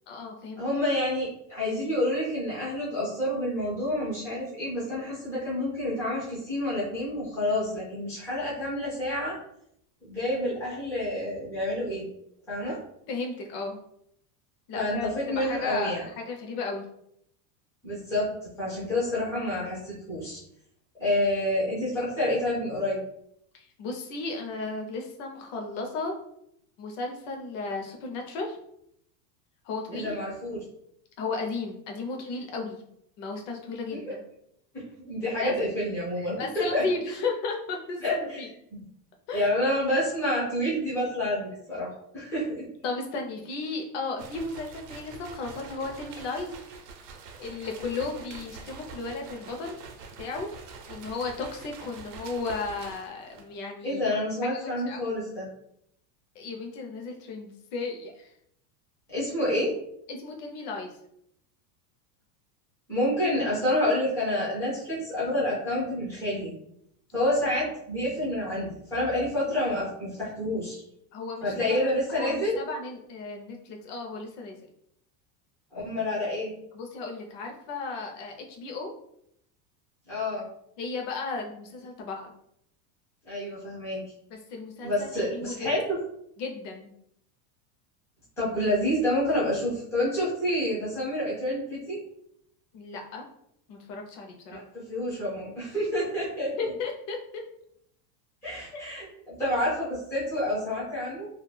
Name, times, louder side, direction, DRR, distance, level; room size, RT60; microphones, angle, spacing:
voice 1, 0.1-0.6 13.1-13.8 14.7-16.9 23.5-26.1 26.8-28.6 29.6-30.1 31.2-32.8 33.2-34.2 35.4-35.6 36.4-38.5 39.3-39.5 42.8-46.6 47.4-49.8 50.2-50.5 50.9-54.0 54.5-55.0 56.3-58.3 60.1-61.0 71.1-74.6 76.7-78.9 80.8-82.3 84.3-85.7 86.4-86.9 92.7-93.2 93.7-94.6 96.6-97.2 98.7-98.8, left 3 dB, 55° left, 2 dB, 0.6 m, -34 dB
voice 2, 0.6-9.4 10.0-12.1 12.5-12.8 14.7-16.0 17.8-18.3 18.6-20.4 21.0-23.0 29.9-30.6 33.9-34.1 34.7-36.9 38.0-38.4 38.7-38.8 39.3-42.7 53.8-55.5 59.1-59.8 62.9-66.5 67.1-70.8 71.4-72.6 75.7-76.5 80.1-80.5 83.3-84.0 84.8-86.0 88.4-92.0 94.5-96.7 98.4-101.3, left 1 dB, 5° left, -9 dB, 0.3 m, -28 dB
sound 1, 44.2-53.5, right 5 dB, 75° right, 0.6 m, -45 dB
2.4 x 2.1 x 3.1 m, 0.73 s
supercardioid pair, 165°, 47 cm